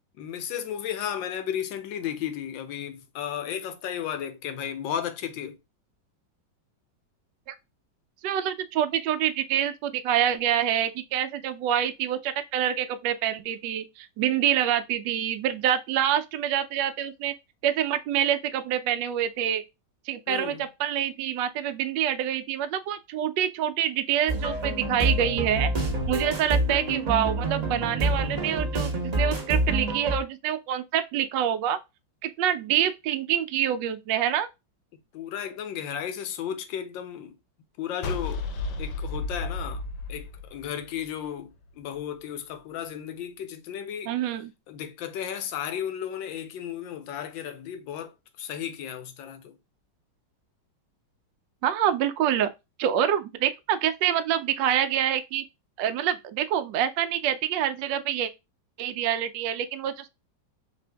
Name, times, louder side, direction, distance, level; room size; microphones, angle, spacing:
voice 1, 0.2-5.6 20.3-20.6 35.1-37.4 37.8-38.5 38.8-39.8 40.1-44.2 44.7-49.5, left 9 dB, 85° left, 1.4 m, -34 dB
voice 2, 8.2-17.3 17.6-19.6 20.1-25.7 26.1-28.9 29.2-31.8 32.2-34.5 44.1-44.5 51.6-52.5 52.8-55.4 55.8-58.3 58.8-60.1, right 10 dB, 75° right, 1.2 m, -26 dB
sound 1, 24.3-30.2, right 1 dB, 30° right, 0.8 m, -27 dB
sound 2, 38.0-41.3, left 3 dB, 70° left, 1.2 m, -32 dB
5.1 x 2.5 x 3.3 m
omnidirectional pair, 2.0 m